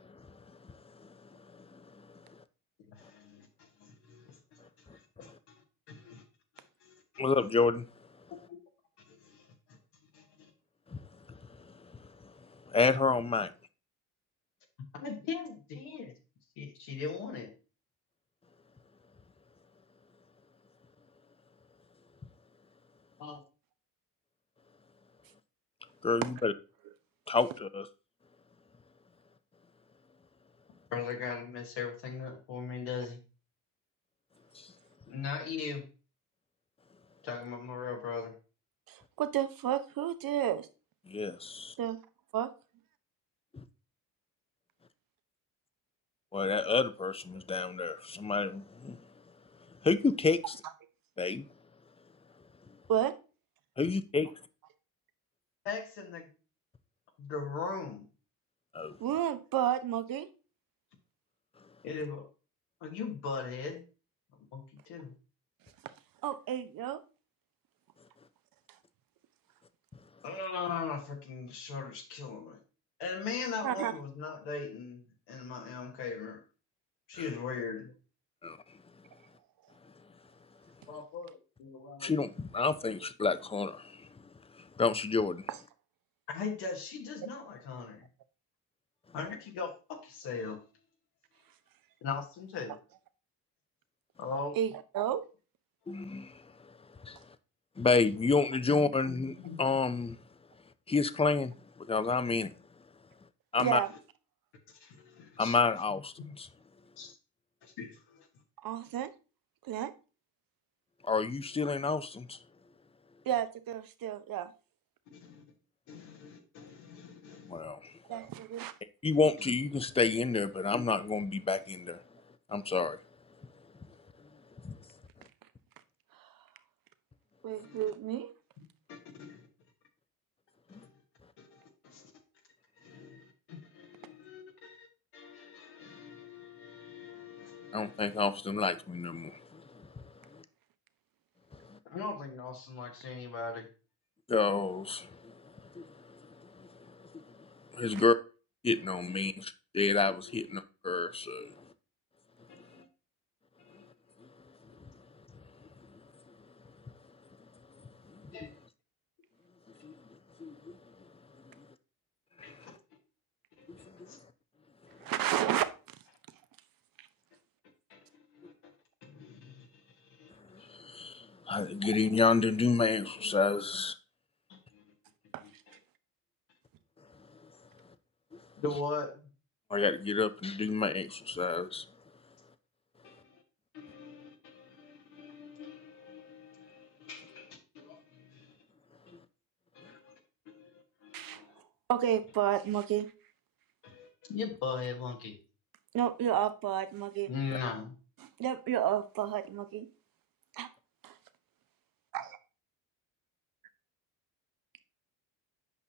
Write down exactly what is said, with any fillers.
What's up, Jordan? Add her on mic. I just did. She, she didn't want it. Oh. Girl, you better talk to us. Brother gotta mess everything up for me, does he? Not you. Talking about my real brother. What the fuck? Who did? Yes. The fuck? Well, that other person was down there. Somebody. Who you text, babe? What? Who you text? Text in the the room. Oh. Room, butt monkey. It is. Oh, you butthead. A monkey too. Oh, hey yo. Oh, my freaking shoulder's killing me. And the man that woman was not dating in my Elm Caver. She was weird. She don't. I don't think she likes Hunter. Don't she, Jordan? I does. She does not like Hunter. Hunter can go fuck yourself. And Austin too. Hello. Hey yo. Babe, you want to join um his clan? Because I'm in it. I'm yeah. out. I'm out of Austin's. Austin clan? Are you still in Austin's? Yeah, it's a still, yeah. Well, if you want to, you can stay in there, but I'm not going to be back in there. I'm sorry. Wait, who, me? I don't think Austin likes me no more. I don't think Austin likes anybody. Because his girl hitting on me and she said I was hitting on her, so. I had to get in yonder and do my exercises. Do what? I got to get up and do my exercise. Okay, butt monkey. You butt monkey. No, you're a butt monkey. No. Yep, you're a butt monkey.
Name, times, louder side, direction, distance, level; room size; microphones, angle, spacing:
voice 1, 0.7-1.1 1.5-1.8 7.2-7.9 10.9-11.0 12.2-12.3 12.7-13.5 26.0-26.5 27.3-27.9 34.5-34.7 41.1-41.7 43.5-43.6 46.3-49.0 49.8-50.6 51.2-51.5 53.8-54.3 58.7-59.0 77.1-77.3 78.4-78.6 82.0-84.1 84.6-85.5 95.9-96.7 97.0-97.2 97.8-100.2 100.9-102.5 103.5-103.8 105.4-106.5 111.0-112.4 117.5-117.9 119.0-122.0 122.5-123.0 124.6-124.8 137.7-139.9 140.3-140.4 141.5-141.8 144.3-148.2 148.6-151.6 158.1-158.5 159.8-159.9 160.4-160.7 161.6-161.7 162.4-162.7 163.7-164.1 170.5-174.0 179.7-181.9, left 4 dB, 15° left, 0.5 m, -30 dB
voice 2, 2.9-3.5 3.8-4.4 5.2-5.3 5.9-6.2 6.8-6.9 8.5-8.6 9.2-9.4 10.1-10.5 14.9-16.1 16.6-17.5 23.2-23.4 30.9-33.2 35.1-35.8 37.2-38.3 55.6-56.3 57.2-58.0 61.8-62.2 62.8-63.8 64.5-65.1 70.2-72.6 73.0-76.4 77.1-77.9 80.9-82.1 82.8-83.0 86.3-88.0 89.1-90.6 92.0-92.8 94.2-94.6 98.7-98.8 99.1-99.2 99.4-99.6 104.8-105.6 107.0-107.2 107.6-108.3 115.1-115.4 115.9-117.6 120.7-120.8 127.6-127.8 128.6-129.5 131.4-132.0 132.8-134.9 135.1-138.1 141.8-143.7 149.1-149.3 150.3-150.4 151.4-151.5 152.5-152.8 153.7-153.9 158.3-158.5 162.4-162.7 163.6-163.7 164.1-164.2 167.9-168.0 168.3-168.5 169.0-169.7 170.2-170.3 170.6-170.7 173.2-173.3 174.5-174.8 175.4-175.8 178.6-179.2 183.0-183.4 183.7-188.5 189.7-190.1 190.5-191.6 193.8-195.3 197.3-197.9, left 5 dB, 80° left, 1.3 m, -40 dB
voice 3, 38.9-40.7 41.8-42.0 42.3-42.5 52.9-53.1 59.0-60.3 66.2-67.0 73.6-73.9 94.6-95.2 103.6-103.9 108.6-109.1 109.6-109.9 113.3-114.5 118.1-118.7 126.2-126.3 127.4-128.3 147.9-148.0 165.0-165.7 171.8-171.9 175.3-175.4 191.1-191.4 191.9-193.1 195.9-197.3 198.4-199.9 200.6-200.7 201.0-201.1 202.1-202.4, right 11 dB, 55° right, 0.8 m, -31 dB
8.3 x 5.3 x 2.8 m
supercardioid pair, 75°, 40 cm